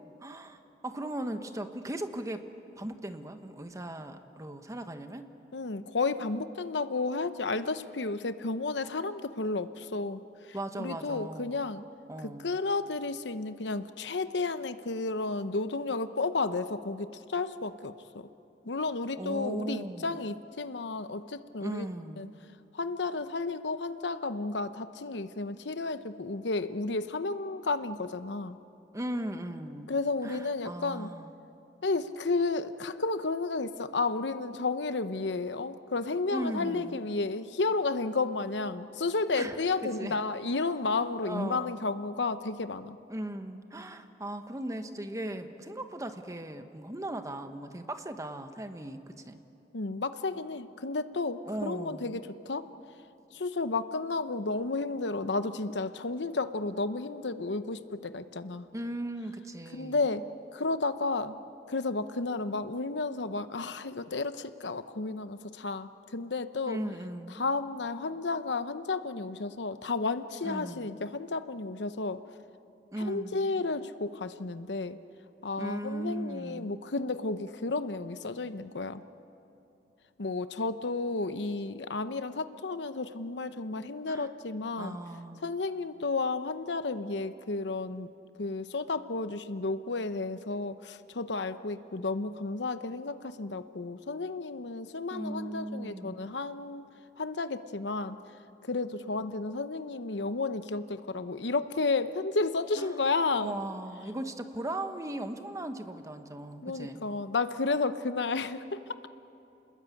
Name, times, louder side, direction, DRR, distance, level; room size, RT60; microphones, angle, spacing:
voice 1, 0.2-2.5 2.8-5.3 10.5-11.7 12.1-12.5 19.2-20.2 21.6-22.3 28.9-29.9 30.2-31.4 36.3-37.0 39.3-40.2 41.2-41.8 43.1-49.4 51.5-52.2 58.7-60.1 66.6-67.4 70.4-71.0 72.9-73.5 75.6-76.7 84.1-84.3 84.8-85.5 95.1-96.2 102.7-103.1 103.4-107.0, right 1 dB, 20° right, 8 dB, 1.2 m, -38 dB
voice 2, 5.5-10.2 10.7-11.8 12.4-17.9 18.7-21.9 22.2-22.3 22.8-28.6 29.9-31.1 31.8-43.0 49.7-52.7 53.3-58.7 59.7-60.2 60.5-61.3 61.7-66.8 67.4-72.2 73.0-75.0 75.4-79.0 80.2-85.0 85.4-88.1 88.4-96.8 97.2-98.2 98.7-103.5 106.6-109.1, left 3 dB, 90° left, 11 dB, 0.9 m, -32 dB
28.0 x 20.5 x 8.5 m, 2.9 s
head